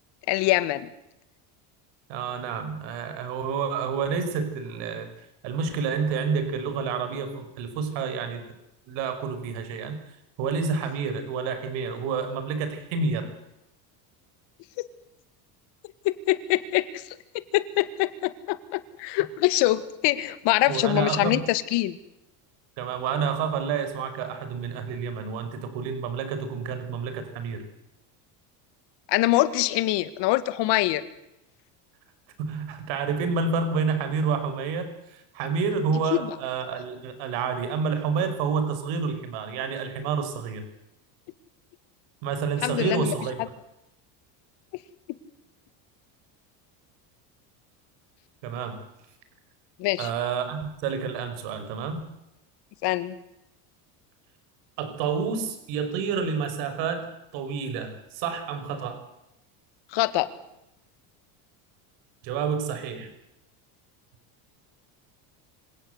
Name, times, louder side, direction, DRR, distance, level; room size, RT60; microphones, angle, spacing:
voice 1, 0.3-0.9 14.8-14.9 16.0-17.0 17.5-22.0 29.1-31.0 36.1-36.3 42.6-43.1 49.8-50.1 52.8-53.1 59.9-60.3, left 17 dB, 60° left, 13 dB, 2.1 m, -24 dB
voice 2, 2.1-5.1 5.4-8.5 8.9-10.0 10.4-13.3 20.7-21.4 22.8-27.6 32.4-40.7 42.2-43.4 48.4-48.8 50.0-52.1 54.8-59.0 62.2-63.1, right 5 dB, 70° right, 9 dB, 5.6 m, -29 dB
26.0 x 17.5 x 8.1 m, 0.86 s
cardioid pair, 145°, 46 cm